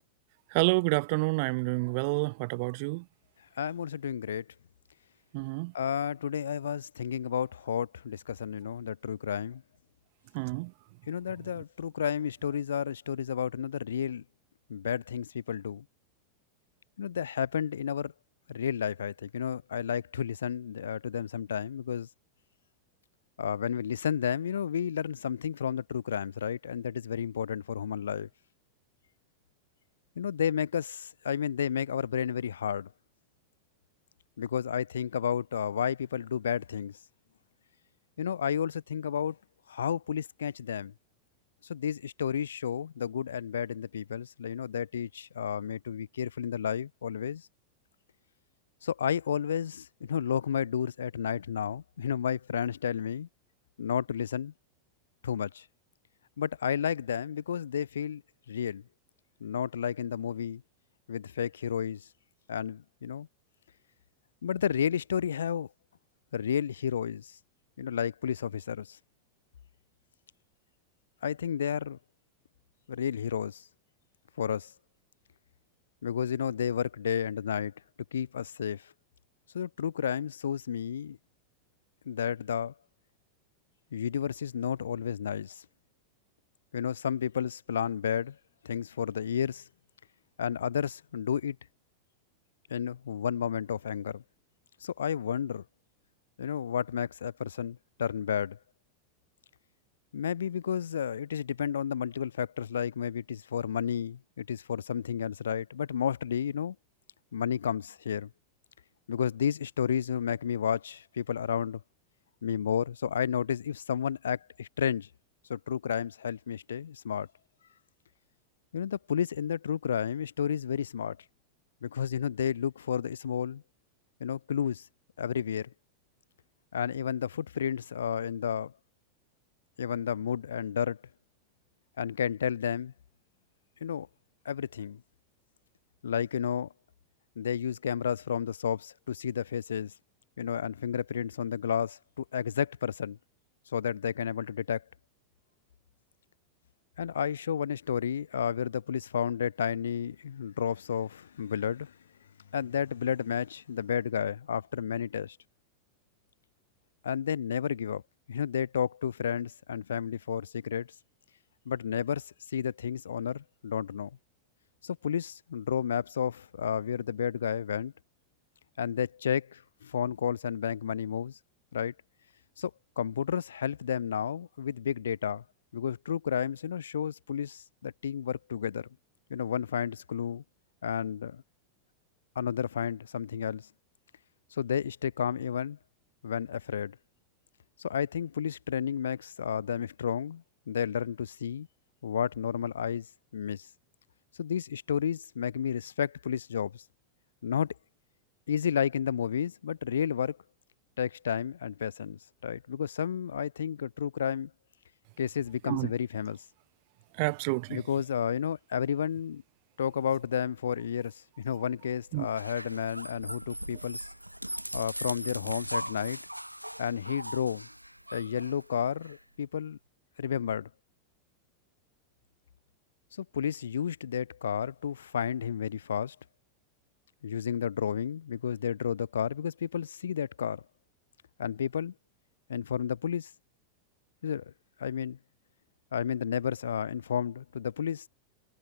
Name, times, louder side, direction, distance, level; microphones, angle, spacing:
voice 1, 0.5-3.0 5.3-5.7 10.3-10.7 205.7-205.9 207.2-207.8 212.1-212.3, right 26 dB, 50° right, 0.7 m, -28 dB
voice 2, 3.6-4.4 5.7-9.6 11.1-14.2 14.7-15.8 17.0-18.1 18.5-22.1 23.4-28.3 30.2-32.9 34.4-37.0 38.2-39.4 39.7-40.9 41.7-47.5 48.8-53.3 53.8-54.5 55.2-55.6 56.4-58.2 58.5-58.8 59.4-60.6 61.1-62.1 62.5-63.3 64.4-65.7 66.3-67.3 67.8-69.0 71.2-72.0 72.9-73.6 74.4-74.7 76.0-77.7 78.1-78.9 79.5-81.2 82.0-82.7 83.9-85.6 86.7-88.4 88.6-89.6 90.4-91.6 92.7-94.2 94.8-95.6 96.4-98.6 100.1-106.7 107.3-108.3 109.1-111.8 112.4-115.1 115.5-117.3 118.7-121.2 121.8-123.6 124.2-124.9 125.2-125.7 126.7-128.7 129.8-131.0 132.0-132.9 133.8-134.1 134.4-135.0 136.0-136.7 137.4-139.9 140.4-143.2 143.7-144.8 147.0-151.9 152.5-155.4 157.0-158.0 158.3-160.9 161.6-164.1 164.8-167.9 168.8-171.4 171.7-171.9 172.6-172.7 173.0-175.4 175.7-178.9 179.3-180.4 180.8-181.4 182.3-183.7 184.5-185.8 186.2-187.0 187.8-191.7 192.0-193.1 193.3-193.7 194.4-196.8 197.4-197.7 198.5-200.4 201.0-204.5 205.2-206.4 207.7-209.4 209.8-214.1 214.7-216.2 216.8-217.7 218.1-219.8 220.2-220.7 223.2-226.1 227.2-230.6 231.4-231.9 232.5-233.3 234.2-234.4 234.8-235.2 235.9-238.0, left 8 dB, 65° left, 1.4 m, -31 dB
sound 1, 212.2-219.2, equal, 90° right, 6.5 m, -39 dB
figure-of-eight pair, 90°, 0 cm